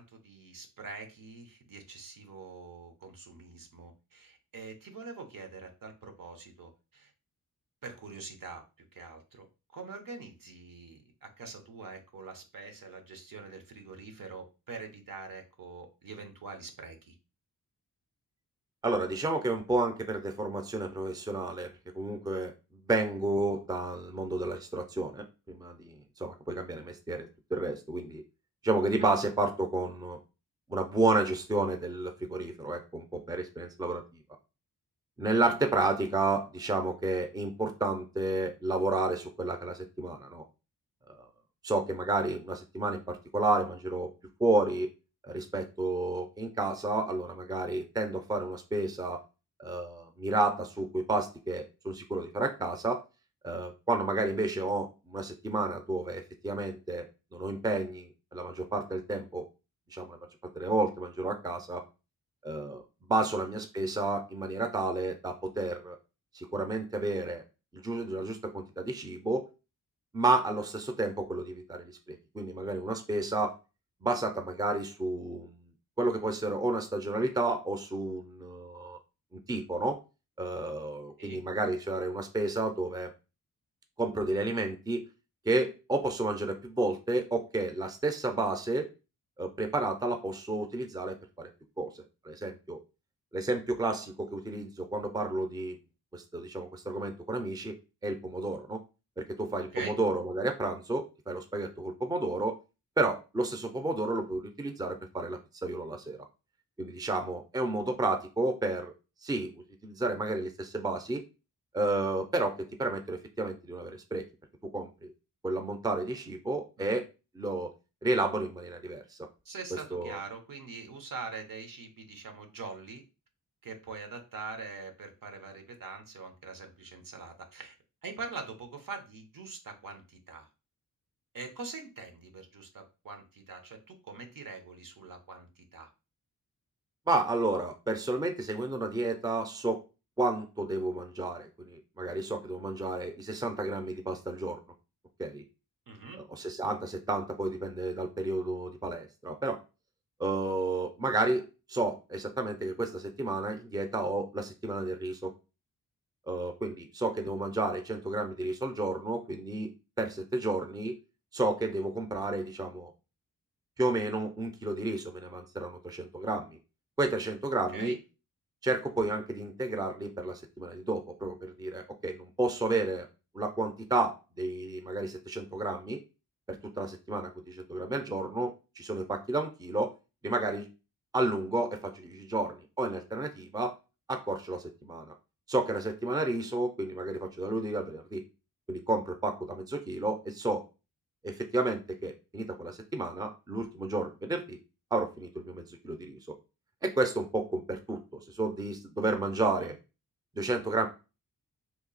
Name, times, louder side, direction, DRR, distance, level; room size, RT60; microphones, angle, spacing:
voice 1, 0.0-7.1 7.8-8.6 8.9-9.5 9.7-17.1 29.0-29.1 35.5-35.6 81.2-81.4 99.7-100.0 116.8-116.9 119.4-123.0 123.6-127.8 128.0-130.5 131.3-135.9 145.9-146.2 167.7-168.0 199.6-199.7, right 4 dB, 65° right, 6 dB, 0.7 m, -44 dB
voice 2, 18.8-21.7 21.9-22.5 22.9-28.2 28.6-30.2 30.7-34.0 35.2-40.4 41.1-41.3 41.6-44.1 44.4-44.9 45.2-49.2 49.6-53.0 53.4-57.1 57.3-59.4 59.9-60.2 60.5-61.8 62.4-62.8 63.1-66.0 66.3-67.4 67.7-69.5 70.1-73.5 74.0-75.6 76.0-79.0 79.5-80.0 80.4-83.1 84.0-85.0 85.5-88.9 89.4-91.5 91.8-92.8 93.3-95.8 96.1-97.7 98.0-98.8 99.2-102.6 103.0-106.2 106.8-108.9 109.2-109.5 109.8-111.2 111.7-114.2 114.7-115.1 115.4-117.1 117.3-117.7 118.0-119.2 119.9-120.2 137.1-139.8 140.2-144.6 145.2-145.4 146.3-149.6 150.2-155.3 156.3-159.7 160.0-161.0 161.3-162.9 163.8-166.6 167.0-168.0 168.6-173.1 173.3-176.0 176.5-179.9 180.2-180.7 181.1-183.8 184.1-185.1 185.5-188.2 188.7-190.6 191.2-194.6 194.9-196.2 196.8-199.7 200.4-200.9, right 2 dB, 10° right, 6 dB, 0.5 m, -31 dB
2.9 x 2.3 x 3.9 m, 0.29 s
wide cardioid pair, 75°, 37 cm